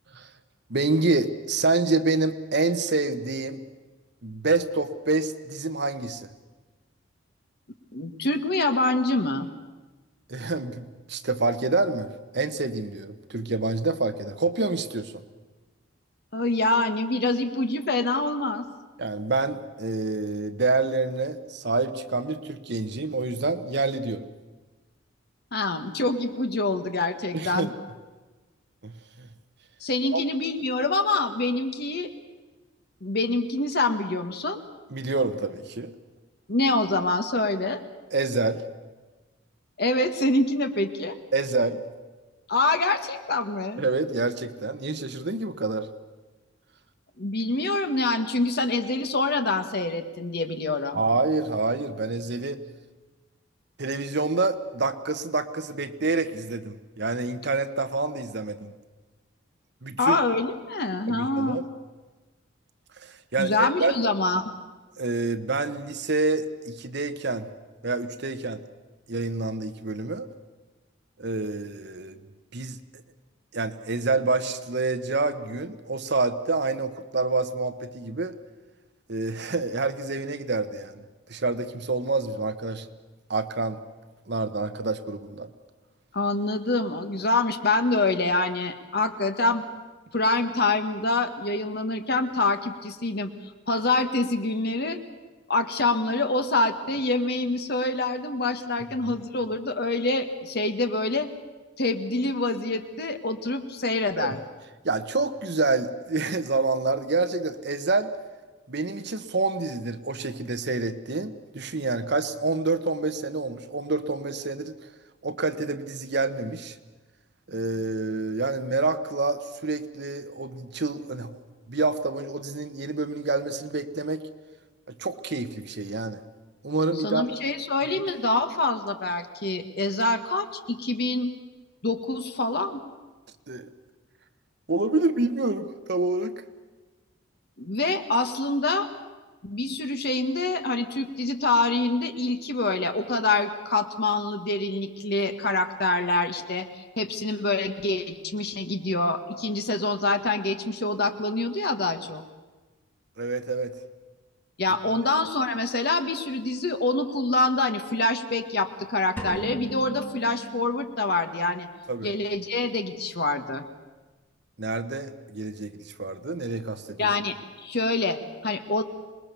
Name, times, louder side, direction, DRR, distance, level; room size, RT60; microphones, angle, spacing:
voice 1, 0.7-3.6 4.2-6.3 10.3-12.1 12.3-15.2 19.0-24.3 27.3-27.7 28.8-29.3 30.1-30.2 34.9-35.9 38.1-38.6 41.3-41.8 43.8-45.9 50.9-52.6 53.8-58.7 59.8-60.2 61.1-61.6 63.0-64.0 65.0-67.5 67.8-68.6 69.1-70.3 71.2-72.2 72.5-72.8 73.5-78.3 79.1-81.0 81.3-82.9 83.3-83.8 84.3-85.5 99.0-99.1 104.2-104.4 104.8-108.1 108.7-114.8 115.2-116.8 117.5-124.2 125.0-126.2 126.6-127.2 127.9-128.0 133.5-133.7 134.7-136.3 153.2-153.7 154.9-155.0 161.9-162.1 164.6-167.1, right 3 dB, 60° right, 10 dB, 1.2 m, -27 dB
voice 2, 7.9-9.5 16.3-18.7 25.5-27.7 29.8-32.1 33.0-34.6 36.5-37.8 39.8-41.2 42.5-43.8 47.2-51.0 60.0-61.6 63.4-64.4 86.1-89.6 90.1-93.3 93.7-95.0 95.5-101.3 101.8-104.4 127.0-131.3 131.8-132.8 137.6-138.9 139.4-146.7 147.0-152.2 154.6-161.7 162.0-163.6 167.0-168.8, left 2 dB, 55° left, 8 dB, 1.6 m, -25 dB
sound 1, 159.2-161.2, right 1 dB, 10° left, 2.5 m, -38 dB
26.5 x 20.5 x 6.9 m, 1.2 s
head